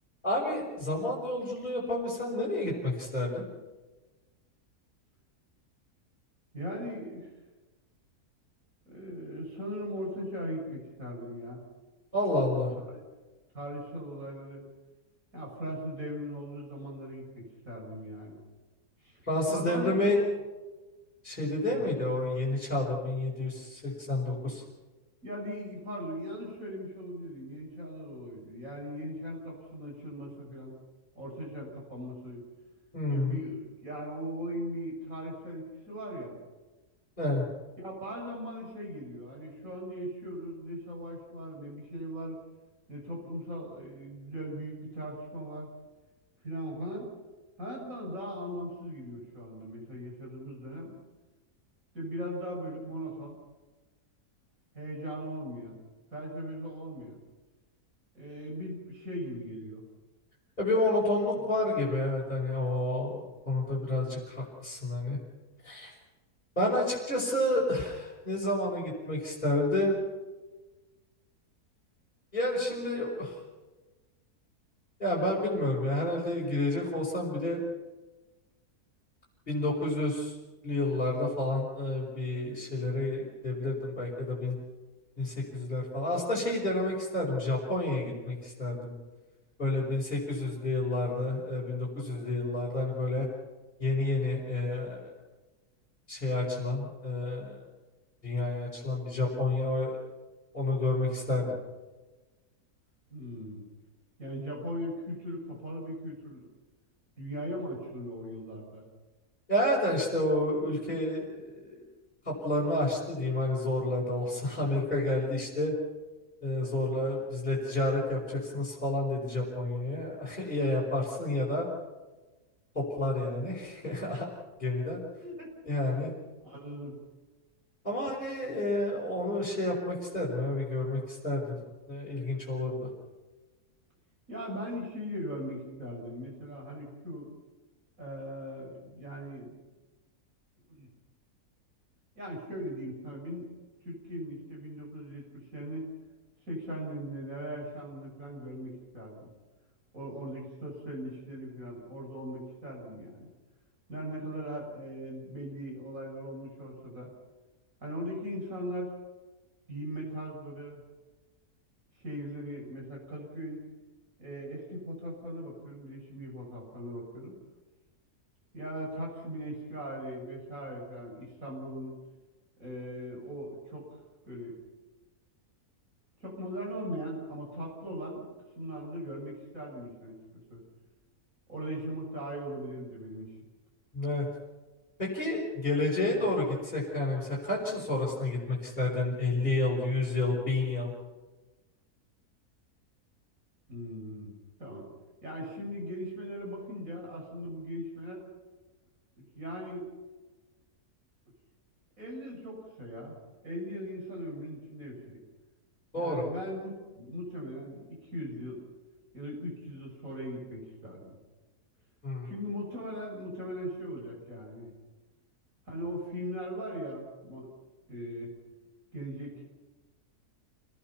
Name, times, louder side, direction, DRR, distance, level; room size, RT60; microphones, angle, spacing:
voice 1, 0.2-3.5 12.1-12.7 19.2-20.2 21.2-24.6 32.9-33.4 37.2-37.5 60.6-65.2 65.6-65.9 66.6-70.0 72.3-73.4 75.0-77.6 79.5-80.4 80.6-84.6 85.2-88.9 89.6-93.3 93.8-95.0 96.1-97.6 98.2-100.0 100.5-101.5 109.5-111.8 112.2-115.7 116.4-121.7 122.7-124.3 124.6-125.0 125.6-126.1 127.8-131.6 131.9-132.9 183.9-184.3 185.0-190.9 205.9-206.2 212.0-212.3, left 2 dB, 30° left, -7 dB, 5.2 m, -30 dB
voice 2, 6.5-7.3 8.9-11.6 12.5-12.6 12.9-13.0 13.5-14.6 15.3-18.4 19.0-19.2 19.5-20.2 21.7-21.9 25.2-30.7 31.1-32.5 33.1-36.4 37.8-42.4 42.9-45.7 46.4-47.1 47.6-51.0 51.9-53.4 54.7-55.8 56.1-57.2 58.1-59.8 103.1-103.7 104.2-106.4 107.2-108.8 125.2-125.5 126.4-127.0 134.3-137.3 138.0-139.6 140.7-140.9 142.2-143.5 143.9-145.8 146.5-149.3 149.9-153.3 153.9-157.1 157.8-158.9 159.7-160.8 162.0-163.6 164.2-167.4 168.5-171.9 172.6-174.0 174.3-174.5 176.2-178.2 178.6-180.2 180.5-180.6 181.5-183.3 186.2-186.3 193.7-194.3 194.6-194.8 195.2-198.3 199.2-199.9 202.0-203.2 203.4-205.2 206.0-208.6 209.1-211.2 212.2-214.7 215.7-217.5 217.9-218.3 218.9-219.4, equal, 60° right, -2 dB, 7.5 m, -39 dB
29.5 x 19.0 x 5.9 m, 1.2 s
omnidirectional pair, 1.6 m